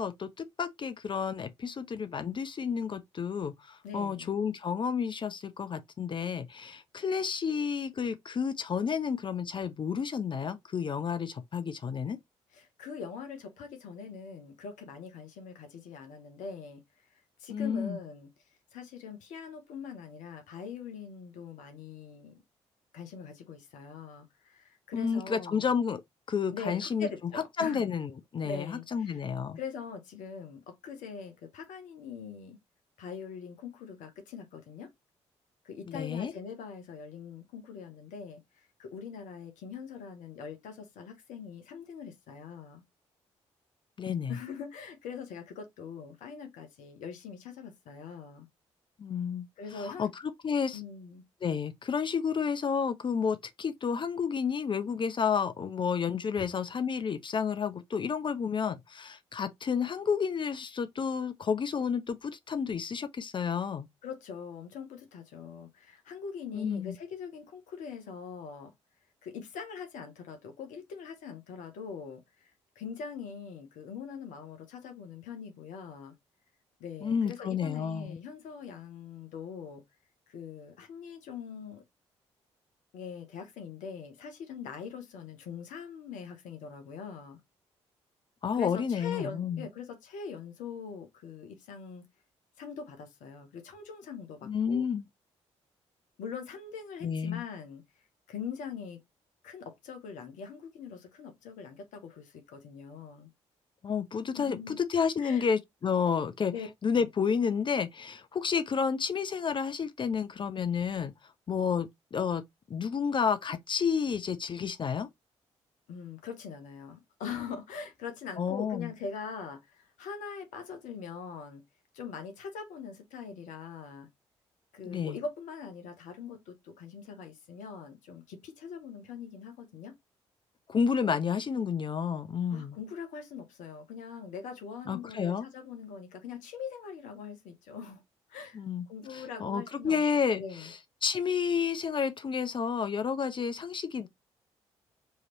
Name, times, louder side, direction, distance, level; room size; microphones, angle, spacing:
voice 1, 0.0-12.2 17.5-18.0 24.9-26.0 26.3-27.1 27.6-29.6 35.9-36.3 44.0-44.4 49.0-49.5 49.7-50.8 51.4-63.9 66.5-66.9 77.0-78.2 88.4-89.7 94.4-95.1 97.0-97.4 103.8-106.5 106.8-111.1 111.5-112.4 112.7-115.1 118.4-118.9 124.9-125.2 130.7-132.8 134.9-135.5 138.5-144.1, left 6 dB, 35° left, 0.5 m, -31 dB
voice 2, 3.8-4.3 12.5-16.8 17.4-18.3 18.7-22.4 22.9-25.7 26.5-27.8 28.4-29.2 29.6-32.6 33.0-34.9 35.6-42.8 44.3-48.5 49.6-50.1 50.7-51.2 64.0-68.7 69.2-76.1 76.8-79.8 80.3-81.8 82.9-87.4 88.5-92.0 92.6-94.9 96.2-97.8 98.3-99.0 99.4-103.3 104.4-104.8 105.2-105.5 106.5-106.7 106.9-107.1 115.9-121.6 121.9-124.1 124.7-129.9 132.5-138.0 138.3-140.0 140.4-140.7, left 6 dB, 60° left, 1.0 m, -42 dB
4.6 x 3.0 x 3.0 m
figure-of-eight pair, 40°, 15 cm